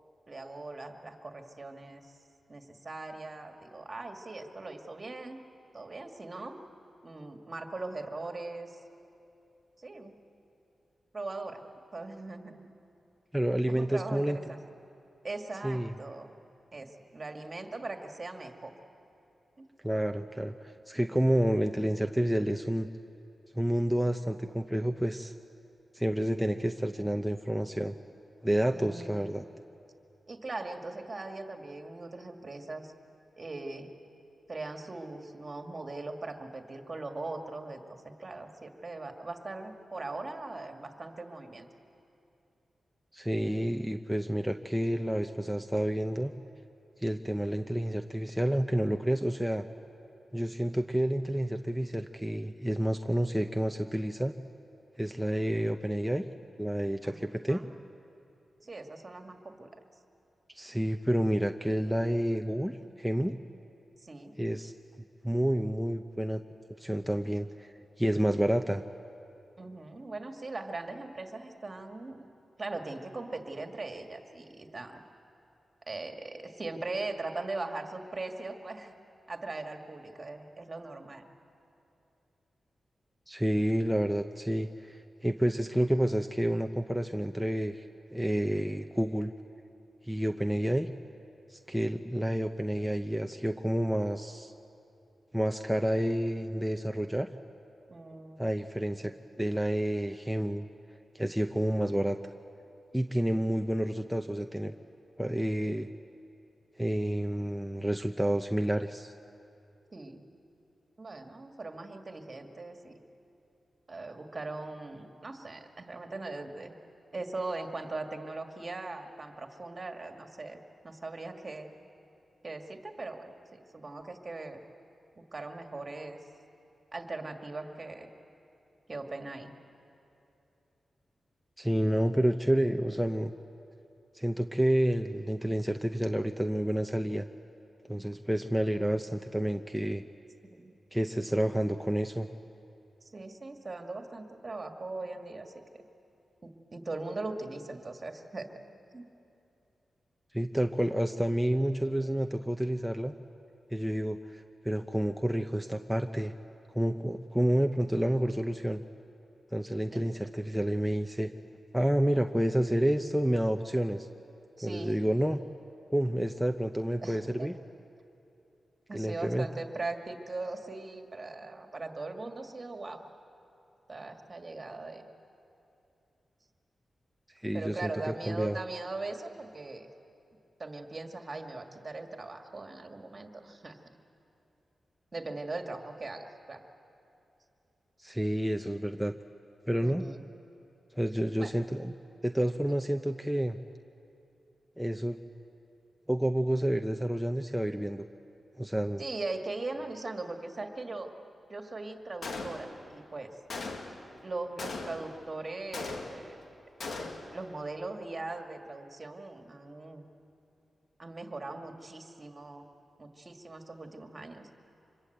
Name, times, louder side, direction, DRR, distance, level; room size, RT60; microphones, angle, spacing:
voice 1, 0.3-2.1 2.5-5.4 5.7-6.6 7.0-8.8 9.8-10.1 11.1-11.6 11.9-12.7 13.7-14.6 15.2-16.3 16.7-18.7 19.6-19.7 28.7-29.3 30.3-32.9 33.4-33.9 34.5-41.7 57.0-57.2 57.5-57.7 58.6-59.7 64.0-64.3 69.6-72.2 72.6-75.0 75.9-78.9 79.3-81.3 97.9-98.5 109.9-110.2 111.0-112.9 113.9-116.8 117.1-121.7 122.4-124.7 125.2-126.2 126.9-128.1 128.9-129.5 140.4-140.7 143.0-145.8 146.4-148.5 148.9-149.1 159.9-160.0 164.6-165.0 167.0-167.5 168.9-173.0 173.9-175.1 177.5-179.9 180.6-183.8 185.1-186.6 189.8-190.2 191.4-191.5 199.0-201.1 201.5-203.4 204.2-206.4 207.0-210.1 211.0-212.7 213.0-214.5, right 3 dB, 40° right, 4 dB, 2.1 m, -40 dB
voice 2, 13.3-14.4 15.6-15.9 19.8-20.5 20.9-22.9 23.5-25.3 25.9-27.9 28.4-29.4 43.1-46.3 47.0-49.7 50.3-54.3 55.0-56.3 56.6-57.6 60.5-62.7 63.0-63.3 64.4-64.7 65.2-66.4 66.8-67.7 68.0-68.8 83.3-87.8 88.1-89.3 90.1-90.9 91.5-94.5 95.3-97.3 98.4-100.7 101.1-102.2 102.9-104.7 105.2-105.9 106.8-109.1 131.6-133.3 134.1-137.3 137.9-140.0 140.9-142.3 150.3-153.1 153.7-156.3 156.7-158.8 159.5-161.3 161.7-164.1 164.6-165.4 165.9-167.5 168.9-169.5 177.4-178.6 188.0-189.1 189.7-190.0 190.9-191.9 192.2-193.6 194.8-195.2 196.1-198.0 198.6-199.0, right 1 dB, 5° right, 5 dB, 0.8 m, -29 dB
Gunshot gunfire, 202.2-202.9 203.5-204.1 204.6-205.2 205.7-206.4 206.8-207.4, left 3 dB, 75° left, 1.9 m, -39 dB
25.5 x 21.5 x 8.0 m, 2.7 s
cardioid pair, 55°, 0 cm